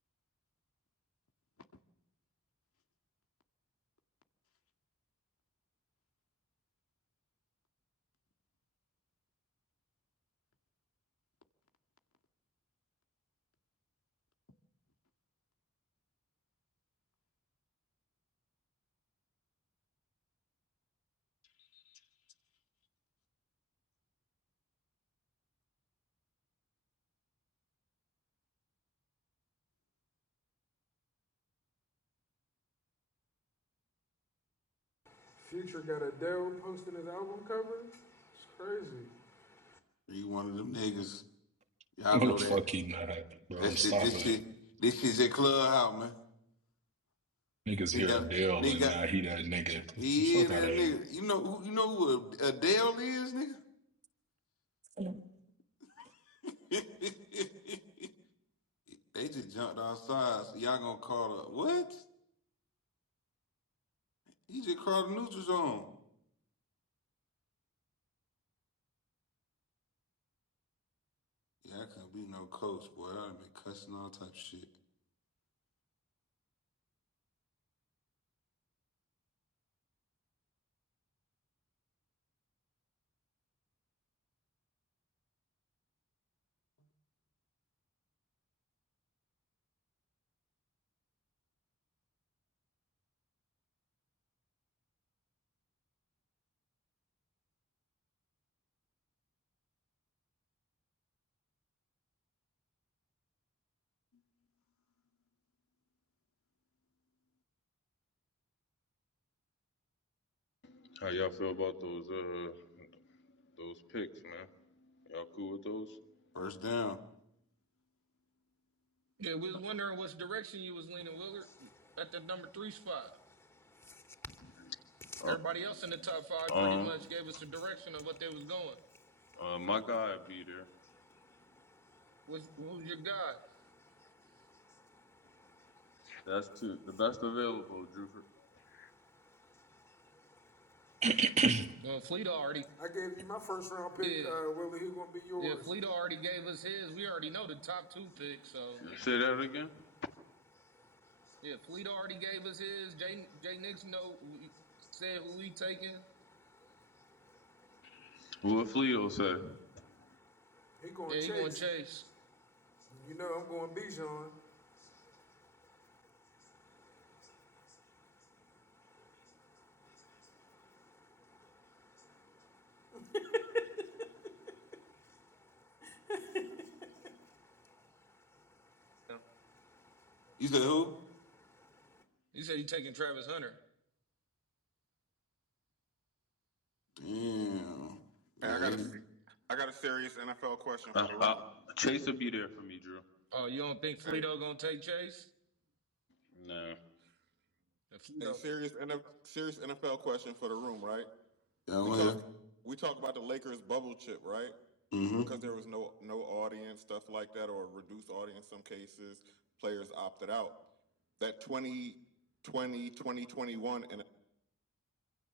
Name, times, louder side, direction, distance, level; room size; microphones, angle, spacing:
voice 1, 35.1-39.8 123.8-124.0 124.3-124.4 125.1-125.2 130.8-130.9 134.0-134.1 135.4-135.5 136.0-136.1 142.8-145.6 151.2-151.4 157.6-157.8 160.8-161.5 162.9-164.3 164.8-165.1 166.8-166.9 167.2-167.3 171.4-171.5 172.0-172.2 172.9-174.8 175.8-177.2, left 1 dB, 10° left, 3.1 m, -42 dB
voice 2, 40.1-41.2 42.0-42.6 43.6-44.4 44.8-46.2 47.9-48.2 48.6-49.0 50.0-53.6 56.4-58.1 59.1-61.9 64.5-65.9 71.6-74.7 116.3-117.0 180.4-180.9 187.0-188.0 188.4-188.9 201.7-202.2 204.9-205.3, left 3 dB, 80° left, 1.9 m, -33 dB
voice 3, 42.1-44.4 47.7-50.9 55.0-55.2 141.0-141.7, right 3 dB, 35° right, 1.8 m, -33 dB
voice 4, 110.6-112.9 113.6-114.5 115.1-115.9 125.2-125.4 126.5-126.9 129.4-130.6 136.1-138.2 138.8-138.9 148.8-149.7 157.9-159.6 190.9-191.4 191.8-193.0 196.4-196.8, left 3 dB, 55° left, 1.9 m, -35 dB
voice 5, 119.2-121.7 122.0-123.1 125.2-128.8 132.3-133.4 141.8-142.6 144.0-144.4 145.4-148.8 151.4-154.5 154.9-156.0 161.1-162.1 179.1-179.2 182.3-183.6 193.3-195.3 197.9-198.4, right 4 dB, 70° right, 1.2 m, -39 dB
voice 6, 188.4-189.0 189.5-191.4 194.0-194.2 198.2-201.1 201.8-202.1 202.6-204.5 205.3-209.2 209.6-210.5 211.2-212.0 212.4-214.0, right 4 dB, 50° right, 1.3 m, -40 dB
26.5 x 26.5 x 7.2 m
head